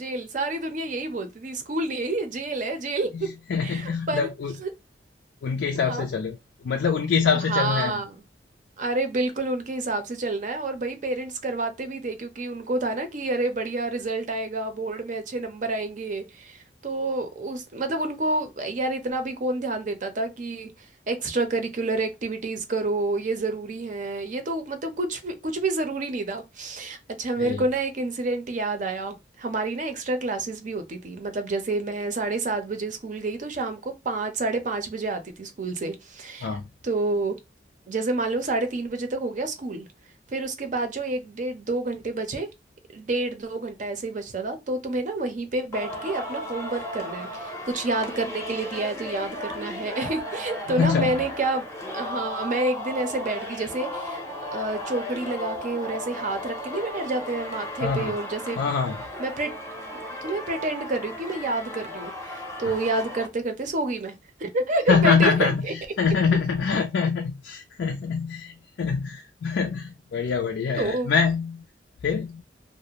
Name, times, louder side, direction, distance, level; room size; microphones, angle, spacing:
voice 1, 0.0-3.3 3.6-4.3 4.6-4.7 5.7-6.1 7.3-8.2 8.8-20.7 21.1-36.5 36.8-37.4 37.9-39.9 40.3-42.5 42.9-51.6 51.9-54.2 54.5-58.6 59.2-59.5 59.9-64.1 64.4-65.7 70.8-71.1, right 2 dB, 45° right, 0.5 m, -29 dB
voice 2, 3.1-4.5 5.4-6.4 6.6-8.0 27.4-27.6 36.4-36.6 50.7-51.2 57.8-58.1 58.6-59.0 64.9-71.6 72.0-72.4, left 5 dB, 70° left, 0.4 m, -24 dB
Singing, 45.7-63.3, left 1 dB, 15° left, 0.6 m, -35 dB
2.4 x 2.0 x 2.8 m
head